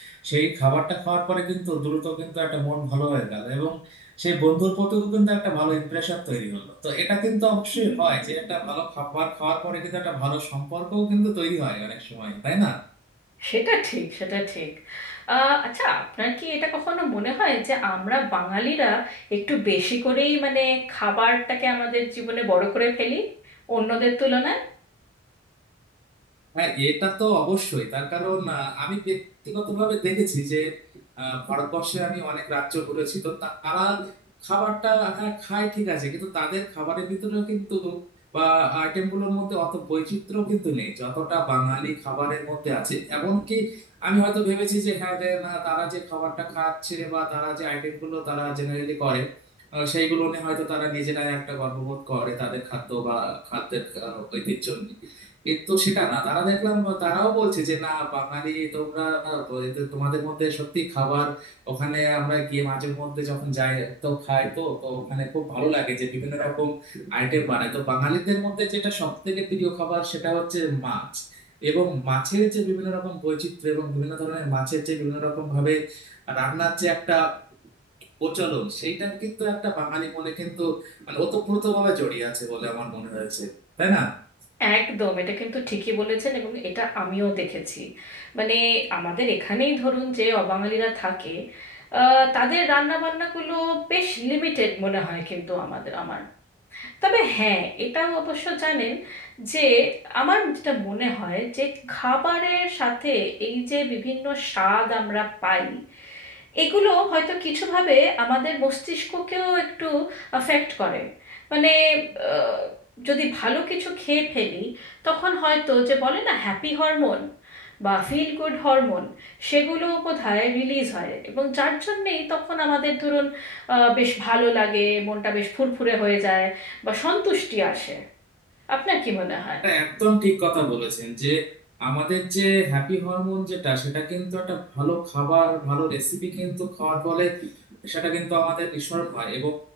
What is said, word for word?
সেই খাবারটা খাওয়ার পরে কিন্তু দ্রুত কিন্তু একটা মন ভালো হয়ে গেল এবং সেই বন্ধুর প্রতিও কিন্তু একটা ভালো ইমপ্রেশন তৈরি হলো। তো এটা কিন্তু অবশ্যই হয় যে একটা ভালো খাবার খাওয়ার পরে কিন্তু একটা ভালো সম্পর্কও কিন্তু তৈরি হয় অনেক সময়, তাই না? সেটা ঠিক, সেটা ঠিক। আহ, আচ্ছা, আপনার কি এটা কখনো মনে হয় যে আমরা বাঙালিরা একটু বেশি করেই মানে খাবারটাকে আমাদের জীবনে বড় করে ফেলি অন্যদের তুলনায়? হ্যাঁ, এটা তো অবশ্যই। তার কারণ আহ, আমি ব্যক্তিগতভাবে দেখেছি যে আহ, ভারতবর্ষে আমি অনেক রাজ্য ঘুরেছি, তো তা- তারা খাবারটা হ্যাঁ খায় ঠিক আছে, কিন্তু তাদের খাবারের ভিতরেও কিন্তু বা আইটেম গুলোর মধ্যে অত বৈচিত্র্য কিন্তু নেই যতটা বাঙালি খাবারের মধ্যে আছে। এমনকি আমি হয়তো ভেবেছি যে হ্যাঁ রে, না তারা যে খাবারটা খাচ্ছে বা তারা যে আইটেম গুলো তারা জেনারেলি করে আহ, সেইগুলো নিয়ে হয়তো তারা নিজেরাই একটা গর্ববোধ করে তাদের খাদ্য বা খাদ্যের আহ, ঐতিহ্য নিয়ে। কিন্তু সেটা না, তারা দেখলাম তারাও বলছে যে না বাঙালি তোমরা আহ, এই যে তোমাদের মধ্যে সত্যি খাবার, ওখানে আমরা গিয়ে মাঝে মধ্যে যখন যাই তো খাই, তো তো ওখানে খুব ভালো লাগে যে বিভিন্ন রকম আইটেম বানায়। তো বাঙালিদের মধ্যে যেটা সব থেকে প্রিয় খাবার সেটা হচ্ছে মাছ। এবং মাছের যে বিভিন্ন রকম বৈচিত্র্য এবং বিভিন্ন ধরনের মাছের যে বিভিন্ন রকম ভাবে রান্নার যে একটা প্রচলন, সেইটা কিন্তু একটা বাঙালি মনে কিন্তু মানে ওতপ্রোতভাবে জড়িয়ে আছে বলে আমার মনে হয়েছে, তাই না? একদম, এটা কিন্তু ঠিকই বলেছেন এবং এটা আমিও দেখেছি। মানে আমাদের এখানেই ধরুন যে অবাঙালিরা থাকে, আহ, তাদের রান্না বান্নাগুলো বেশ লিমিটেড মনে হয় কিন্তু আমাদের আমার। তবে হ্যাঁ, এটাও অবশ্য জানেন যে আমার যেটা মনে হয় যে খাবারের সাথে এই যে বিভিন্ন স্বাদ আমরা পাই, এগুলো হয়তো কিছুভাবে আমাদের মস্তিষ্ককেও একটু অ্যাফেক্ট করে। মানে আহ, যদি ভালো কিছু খেয়ে ফেলি, তখন হয়তো যে বলে না হ্যাপি হরমোন বা ফিল গুড হরমোন, সেগুলো বোধহয় রিলিজ হয় এবং যার জন্যেই তখন আমাদের ধরুন আহ, বেশ ভালো লাগে, মনটা বেশ ফুরফুরে হয়ে যায় বা সন্তুষ্টি আসে। আপনার কি মনে হয়? হ্যাঁ, একদম ঠিক কথা বলেছেন যে আমাদের যে হ্যাপি হরমোন যেটা, সেটা কিন্তু একটা ভালো খাবার ভালো রেসিপি কিন্তু খাওয়ার ফলে সেটা কিন্তু আমাদের নিঃসরণ হয়। এবং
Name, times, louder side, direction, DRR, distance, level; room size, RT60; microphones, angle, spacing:
voice 1, 0.0-12.8 26.5-29.2 29.4-30.7 31.2-34.1 34.4-38.0 38.3-49.3 49.7-77.3 78.2-83.5 83.8-84.1 129.6-131.5 131.8-137.5 137.8-139.5, right 3 dB, 30° right, -1 dB, 0.4 m, -25 dB
voice 2, 13.4-23.3 23.7-24.6 84.6-96.2 96.7-112.7 113.0-128.0 128.7-129.6, left 1 dB, 10° left, -2 dB, 0.7 m, -23 dB
2.4 x 2.4 x 3.7 m, 0.43 s
head